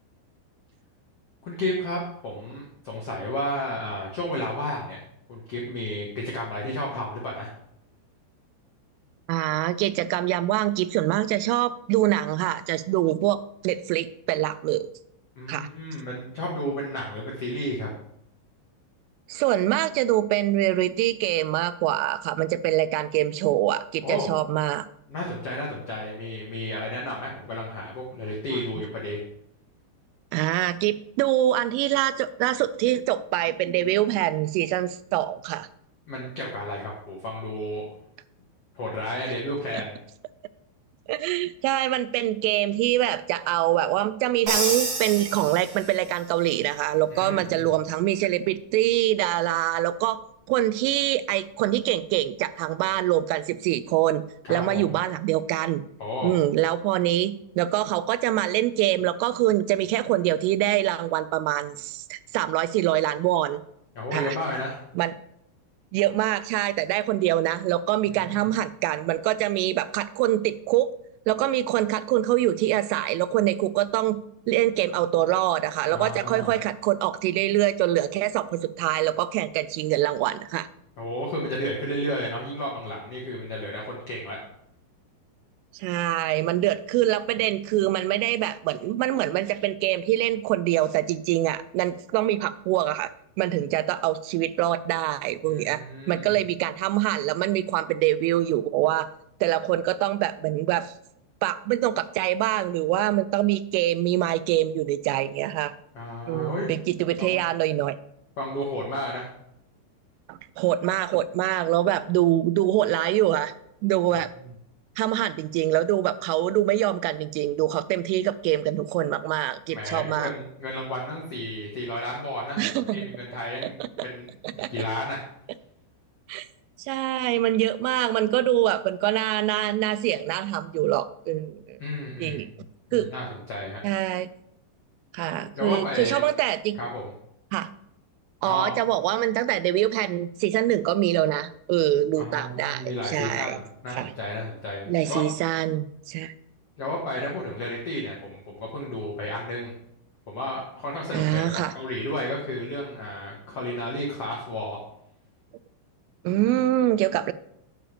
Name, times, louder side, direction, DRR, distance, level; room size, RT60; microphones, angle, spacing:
voice 1, 1.4-5.0 5.3-7.5 15.3-17.9 24.0-24.3 25.1-29.2 36.1-37.9 38.7-40.0 47.1-47.7 54.4-54.9 56.0-56.3 63.9-64.8 68.2-68.5 75.9-76.5 81.0-84.4 95.5-96.3 105.9-106.7 107.2-107.4 108.4-109.3 119.7-123.8 124.0-124.3 124.5-125.2 131.8-132.4 132.9-133.8 135.5-136.2 136.7-137.0 138.4-138.8 142.2-145.2 146.8-149.7 150.3-154.8, left 1 dB, 90° left, -2 dB, 1.3 m, -32 dB
voice 2, 9.3-14.9 15.5-15.7 19.3-24.9 30.3-35.7 41.1-50.2 50.5-54.2 54.5-55.8 56.2-63.6 64.1-64.4 65.0-65.1 65.9-70.9 71.3-74.2 74.5-80.7 85.7-93.1 93.4-95.8 96.1-99.1 99.4-100.9 101.4-105.7 106.3-108.0 110.3-113.5 113.8-114.3 115.0-120.3 122.6-123.0 124.4-124.7 126.3-126.5 126.9-131.8 132.2-132.5 132.9-133.1 133.8-134.3 135.1-136.8 137.5-137.7 138.4-143.6 143.9-144.1 144.9-146.3 151.1-151.7 156.2-157.3, right 14 dB, 85° right, 15 dB, 3.1 m, -24 dB
Crash cymbal, 44.5-46.2, right 2 dB, 45° right, 2.3 m, -29 dB
9.0 x 8.8 x 3.4 m, 0.74 s
omnidirectional pair, 5.6 m